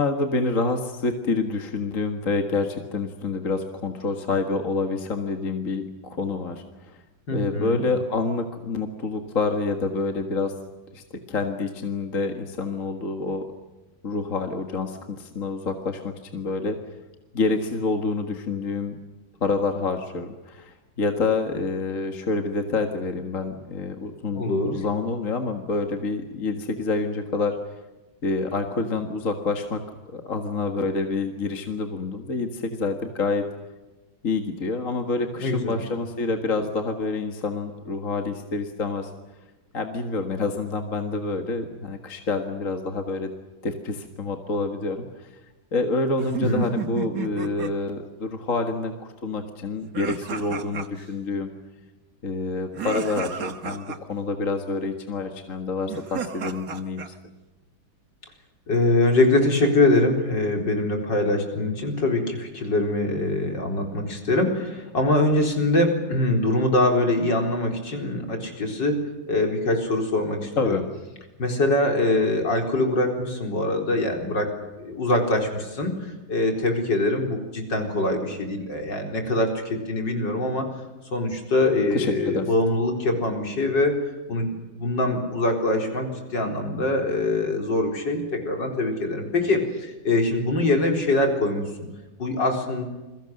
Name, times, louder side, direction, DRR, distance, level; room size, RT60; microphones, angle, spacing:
voice 1, 0.0-7.0 7.3-10.5 10.9-13.4 14.0-16.8 17.3-19.0 19.4-27.6 28.2-29.8 30.1-33.4 34.2-39.1 39.7-43.3 43.6-45.3 45.7-51.5 52.2-57.1 70.6-70.8 81.9-82.5, left 3 dB, 40° left, 5 dB, 2.0 m, -27 dB
voice 2, 7.3-7.8 24.4-24.8 35.4-35.8 46.2-46.7 58.7-69.0 69.3-70.8 71.4-74.5 74.8-80.7 81.1-83.9 84.3-91.6 92.2-92.8, left 2 dB, 60° left, 3 dB, 4.8 m, -23 dB
sound 1, 46.2-47.7 49.9-51.1 52.7-54.0 55.8-57.1, right 8 dB, 50° right, 1.7 m, -32 dB
28.5 x 22.0 x 6.6 m, 1.1 s
omnidirectional pair, 2.2 m